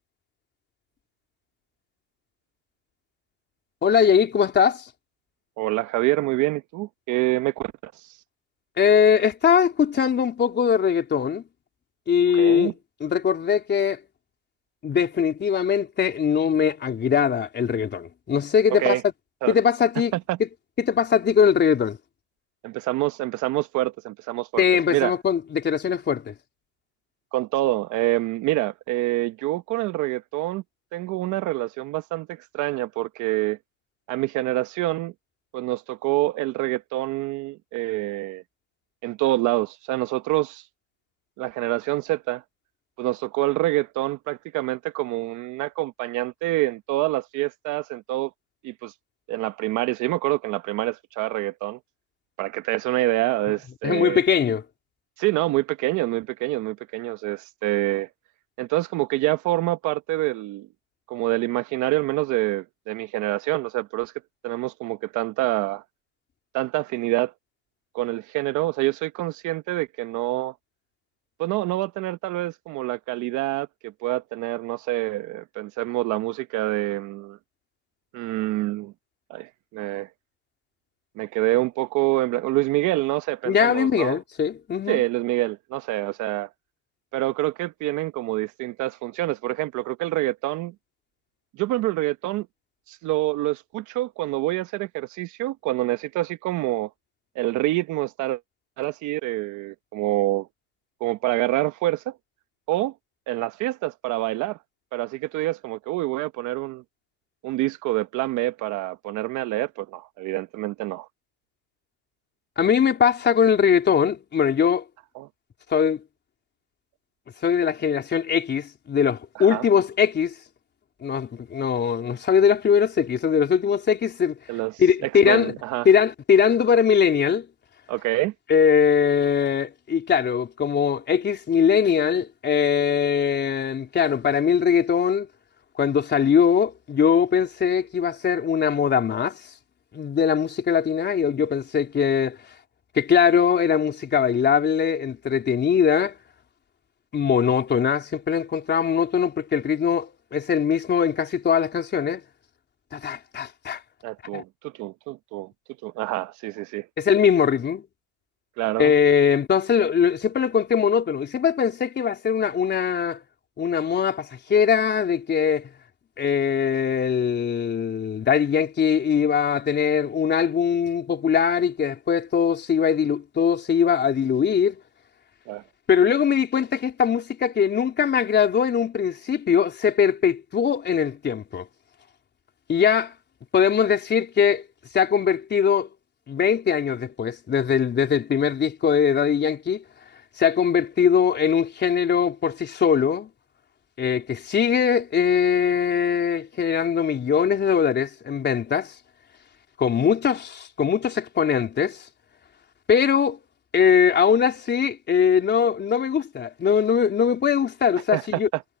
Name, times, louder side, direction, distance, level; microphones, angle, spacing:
voice 1, 3.8-4.8 8.8-11.4 12.1-12.7 13.0-14.0 14.8-19.0 19.5-20.1 20.8-22.0 24.6-26.3 53.8-54.6 83.5-85.0 112.6-114.8 115.7-116.0 117.4-120.3 121.0-124.4 124.8-125.5 125.9-127.5 128.5-135.3 135.8-139.4 139.9-142.4 143.0-146.1 147.1-152.2 152.9-153.8 154.3-154.4 157.0-157.8 158.8-163.2 163.6-165.7 166.2-174.8 175.9-181.7 182.7-183.1 183.5-184.6 184.9-185.9 186.3-189.8 190.4-193.3 194.0-198.9 199.8-202.0 202.9-203.4 203.7-208.5, left 7 dB, 25° left, 3.9 m, -21 dB
voice 2, 5.6-8.1 12.3-12.7 18.8-19.0 19.4-19.5 20.1-20.4 22.6-25.1 27.3-30.6 30.9-33.6 34.1-35.1 35.5-38.4 39.0-40.6 41.4-42.4 43.0-48.3 48.6-48.9 49.3-51.8 52.4-54.2 55.2-58.1 58.6-60.7 61.1-64.1 64.4-65.8 66.5-67.3 67.9-70.5 71.4-77.4 78.1-78.9 79.3-80.1 81.2-84.2 84.9-86.5 87.1-90.7 91.6-92.5 92.9-96.9 97.3-98.4 98.8-100.5 101.0-102.2 102.7-102.9 103.3-104.6 104.9-106.8 107.4-111.1 115.1-115.3 119.3-119.7 124.5-124.7 125.0-125.9 127.9-128.3 154.0-155.5 155.8-156.9 158.6-158.9 175.5-175.6 208.1-208.2 208.5-208.6, right 17 dB, 45° right, 1.2 m, -26 dB
supercardioid pair, 140°, 41 cm